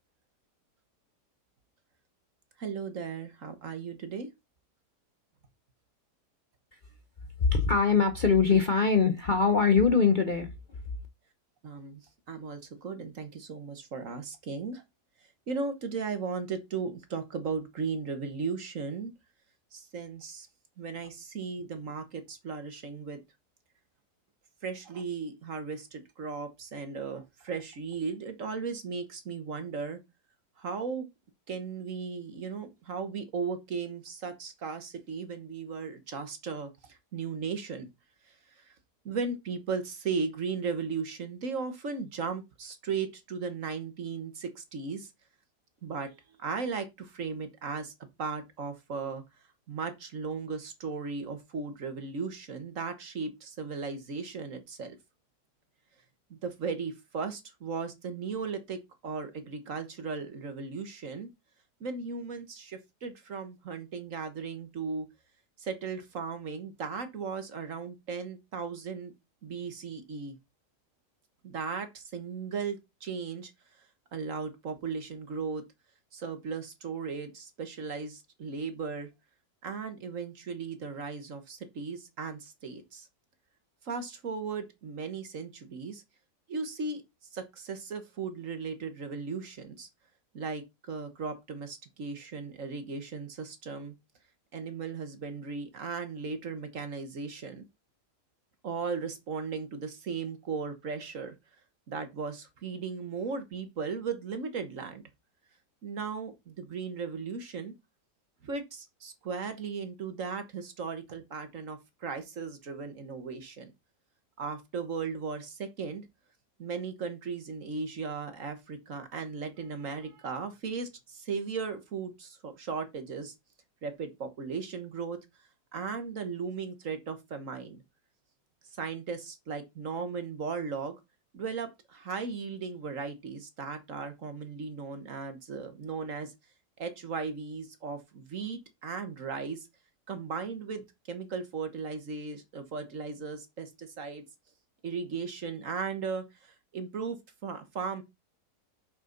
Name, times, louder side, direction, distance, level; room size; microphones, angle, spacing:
voice 1, 2.6-4.3 11.6-12.0 12.3-14.8 15.5-19.1 19.7-20.5 20.8-23.2 24.6-30.0 30.6-31.1 31.5-37.9 38.6-38.7 39.0-45.1 45.8-47.9 48.2-49.2 49.7-55.0 56.3-61.3 61.8-65.1 65.6-69.1 69.4-70.4 71.4-73.5 74.1-75.6 76.1-79.1 79.6-83.1 83.8-86.0 86.5-87.0 87.3-89.9 90.3-93.9 94.5-97.6 98.6-101.3 101.9-105.0 105.8-107.7 108.4-113.7 114.4-116.1 116.6-123.3 123.8-125.2 125.7-127.8 128.8-131.0 131.3-136.3 136.8-139.7 140.1-144.2 144.8-148.0, right 5 dB, 55° right, 1.5 m, -36 dB
voice 2, 7.4-10.5, left 5 dB, 40° left, 0.8 m, -23 dB
6.6 x 6.3 x 3.9 m
omnidirectional pair, 1.8 m